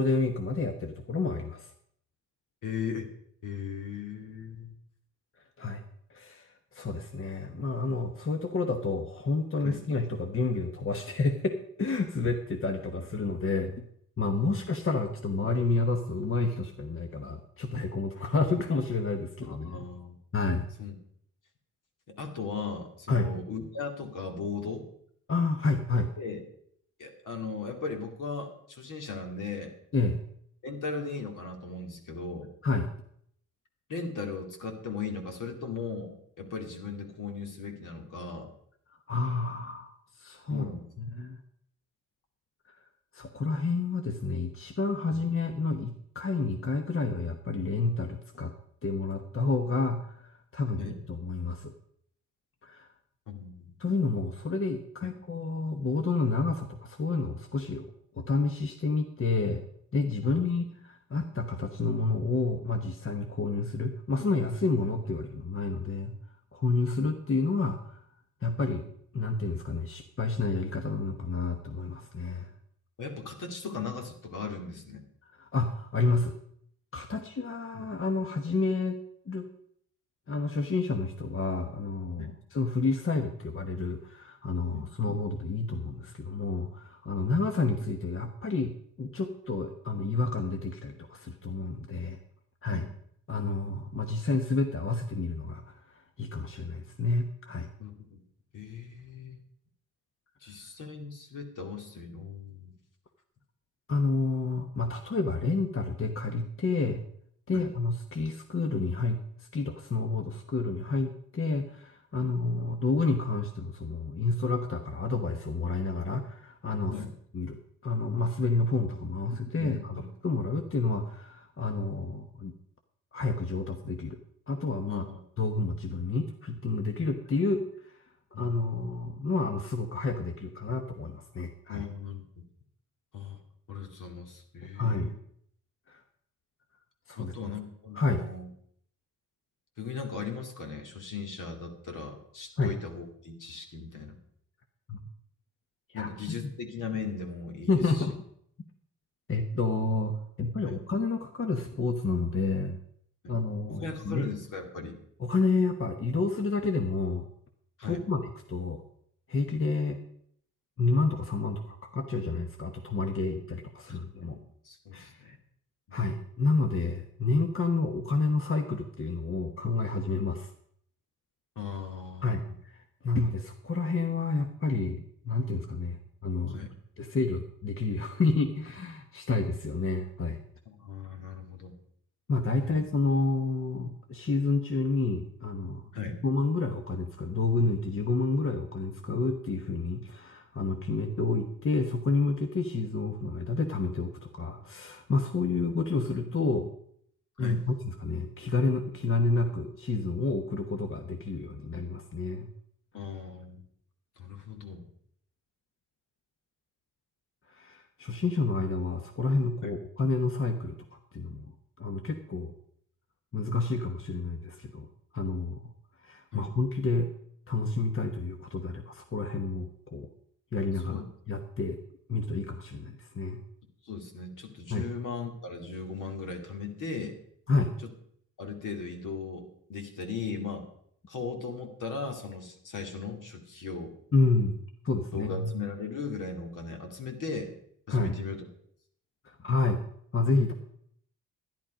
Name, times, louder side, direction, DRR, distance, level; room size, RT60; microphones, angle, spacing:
voice 1, 0.0-1.7 5.6-5.8 6.1-13.9 14.2-19.8 20.3-20.7 23.1-23.4 25.3-26.1 29.9-30.2 32.6-32.9 39.1-39.9 40.2-40.7 41.0-41.4 43.1-48.5 48.8-51.7 52.6-52.9 53.8-57.9 58.2-59.6 59.9-66.2 66.5-68.0 68.4-72.5 75.4-76.3 76.9-79.0 79.3-79.5 80.3-92.2 92.6-92.9 93.3-95.8 96.2-97.7 103.9-107.0 107.5-116.9 117.3-122.5 123.1-124.2 124.5-125.0 125.4-127.9 128.4-131.8 134.7-135.1 135.9-136.0 137.1-137.3 137.9-138.2 142.6-142.7 144.9-145.0 145.9-146.1 146.4-146.5 147.7-148.2 149.3-152.8 153.3-154.2 155.2-157.3 157.8-158.2 158.5-158.8 159.3-160.0 160.8-164.4 164.9-165.2 165.9-170.5 172.2-172.4 173.0-176.7 177.0-180.4 182.3-196.7 197.4-202.5 207.5-210.8 211.1-211.5 211.8-212.5 213.3-214.9 215.1-215.6 216.0-217.1 217.5-220.1 220.5-221.0 221.3-221.8 222.1-223.4 224.7-224.9 227.5-227.8 234.1-234.6 234.8-235.5 237.9-238.2 239.2-239.8 240.1-240.5, left 3 dB, 40° left, 5 dB, 1.2 m, -29 dB
voice 2, 2.6-3.1 3.4-4.7 9.6-9.8 14.4-14.7 19.4-20.2 20.8-20.9 22.1-24.9 26.2-26.4 27.0-29.7 30.6-32.5 33.9-38.5 40.5-40.9 45.1-45.2 50.8-51.0 53.3-53.7 60.2-60.5 73.0-75.0 77.7-77.9 82.2-82.3 84.7-84.9 92.7-92.9 97.8-98.2 98.5-99.4 100.4-102.7 107.5-107.7 112.2-112.3 116.9-117.1 119.6-120.1 124.9-125.2 128.3-128.8 131.7-132.5 133.1-133.4 133.7-135.1 137.2-138.5 139.8-144.1 145.9-147.8 150.6-150.8 153.2-153.4 153.7-155.0 157.8-158.0 163.9-164.4 164.6-165.4 165.9-166.1 171.6-172.6 176.5-176.7 180.7-181.7 182.6-182.9 185.9-186.2 190.9-191.1 195.5-195.6 197.4-197.6 202.9-203.6 204.2-204.9 209.6-209.7 216.3-216.5 220.8-221.1 223.8-227.2 228.4-230.7 231.1-234.0 235.1-237.5 237.9-238.5, left 5 dB, 65° left, 4 dB, 2.5 m, -38 dB
11.0 x 10.5 x 5.1 m, 0.65 s
cardioid pair, 65°, 33 cm